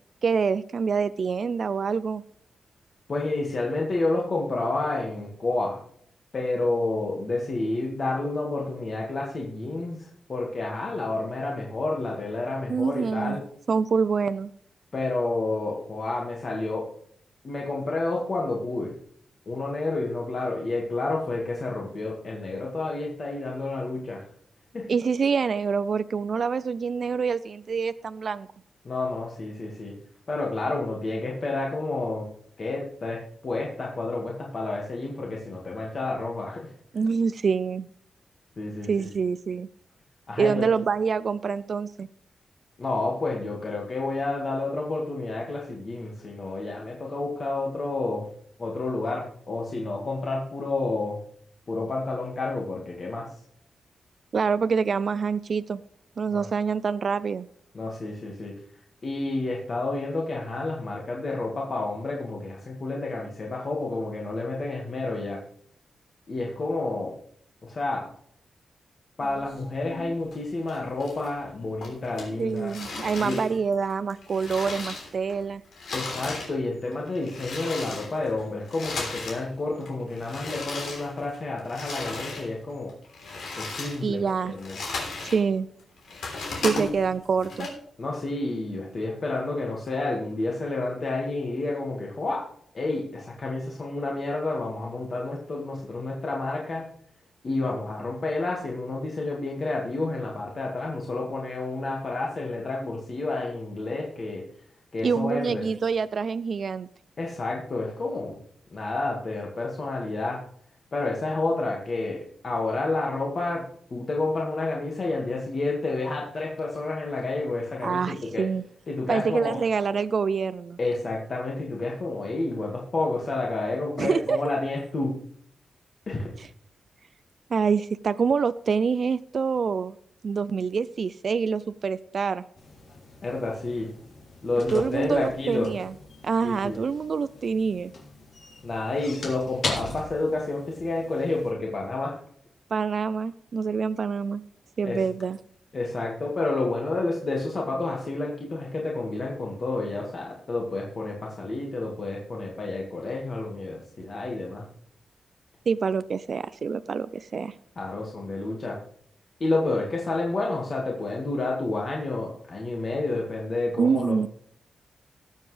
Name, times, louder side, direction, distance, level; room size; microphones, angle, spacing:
voice 1, 0.2-2.2 12.7-13.4 13.7-14.5 24.9-28.5 36.9-37.9 38.9-39.7 40.4-42.1 54.3-55.8 56.2-57.5 72.4-75.6 84.0-84.6 85.2-85.7 86.6-87.7 105.0-106.9 117.8-118.6 119.1-120.8 124.0-124.4 127.5-130.0 130.2-132.4 134.7-135.9 136.2-137.9 142.7-144.4 144.8-145.4 155.7-157.5 163.8-164.3, right 5 dB, 50° right, 0.3 m, -26 dB
voice 2, 3.1-5.8 6.3-13.4 14.9-16.8 17.4-18.9 19.5-24.3 24.7-24.9 28.8-29.9 30.3-32.3 32.6-36.7 38.6-39.1 40.3-40.7 42.8-48.2 48.6-51.2 51.7-53.3 56.3-56.5 57.7-58.6 59.0-65.4 66.3-67.2 67.6-68.1 69.2-72.7 73.2-73.4 75.9-82.9 83.6-84.8 86.7-86.9 88.0-92.4 92.7-96.8 97.4-104.4 104.9-105.7 107.2-108.4 108.7-110.4 110.9-118.5 118.9-119.6 120.8-125.2 126.1-126.3 133.2-133.9 134.4-135.7 136.4-136.8 138.6-142.1 144.8-145.0 145.7-154.7 157.8-158.8 159.4-164.3, left 2 dB, 40° left, 1.8 m, -30 dB
sound 1, 69.2-70.4 70.7-71.5 71.8-75.4 75.6-79.4 79.8-82.5 82.9-85.4 85.8-87.7, left 3 dB, 90° left, 3.4 m, -36 dB
sound 2, 132.6-141.5, left 2 dB, 60° left, 3.9 m, -40 dB
19.0 x 7.4 x 3.3 m
wide cardioid pair, 135°, 0 cm